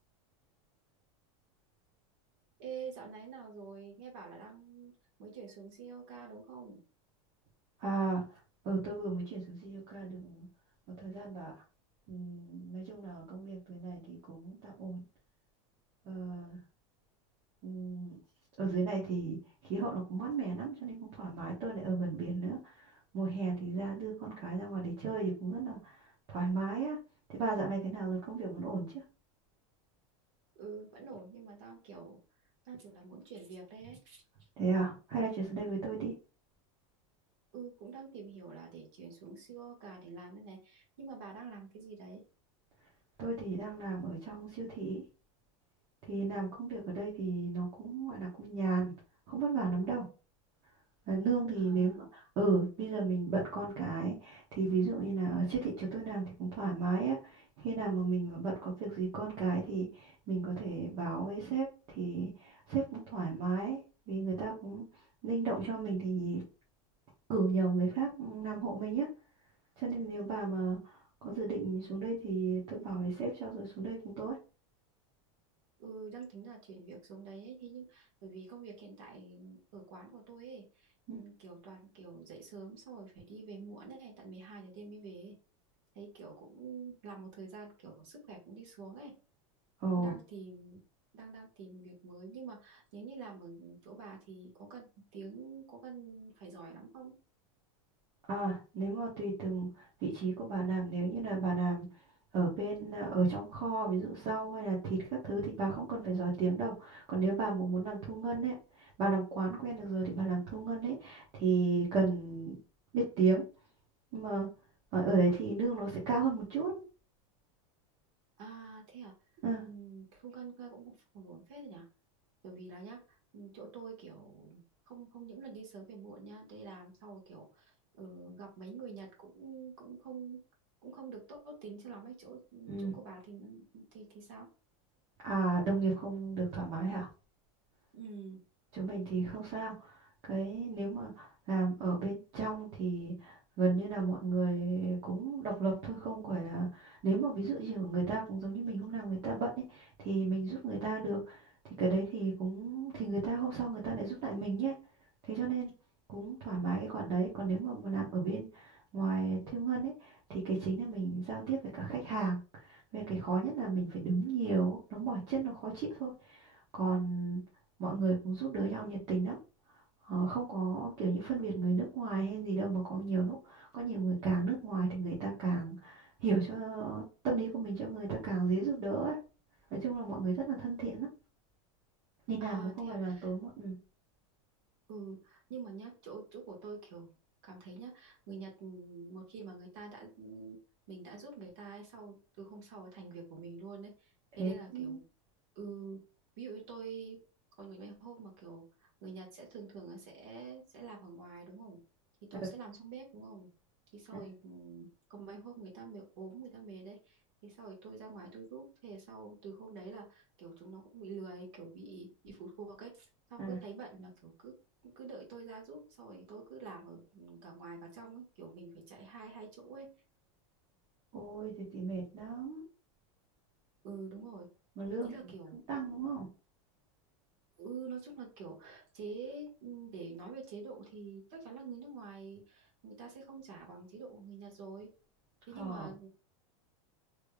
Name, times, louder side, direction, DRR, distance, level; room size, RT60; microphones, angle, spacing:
voice 1, 2.6-4.9 5.2-6.8 30.5-32.2 32.6-34.2 37.5-42.2 51.6-52.0 75.8-85.3 85.9-89.1 89.9-90.8 91.1-97.1 118.4-119.1 119.6-121.8 122.4-123.0 123.3-127.7 128.0-130.4 130.8-134.5 137.9-138.4 182.4-183.3 184.9-187.1 187.4-190.6 190.9-193.9 194.4-195.0 195.5-196.0 196.4-197.2 197.6-201.8 202.3-203.5 203.9-213.0 213.3-214.5 214.8-219.9 223.8-224.5 225.0-226.1 227.6-234.9 235.5-236.1, right 5 dB, 50° right, -1 dB, 1.6 m, -47 dB
voice 2, 7.8-8.2 8.6-10.5 11.0-11.5 12.1-15.0 16.0-16.6 17.6-18.2 18.6-19.4 19.6-26.0 26.3-27.0 27.3-29.0 34.6-36.1 43.2-45.0 46.1-48.9 49.3-50.0 51.1-63.8 64.1-64.8 65.2-66.4 67.3-69.1 69.8-74.4 81.1-81.2 89.8-90.1 98.3-101.9 102.3-112.6 112.9-113.4 114.1-114.5 114.9-116.7 119.4-119.6 132.7-132.9 135.2-137.1 138.7-151.5 151.8-154.7 155.2-155.7 156.1-162.4 162.7-167.4 167.8-169.4 170.0-179.2 179.7-181.1 182.3-183.8 194.4-195.0 204.1-204.2 213.4-213.6 221.1-222.6 224.8-225.1 225.5-226.3 235.6-235.9, right 4 dB, 35° right, -4 dB, 1.0 m, -34 dB
3.3 x 3.1 x 2.3 m, 0.33 s
supercardioid pair, 175°, 17 cm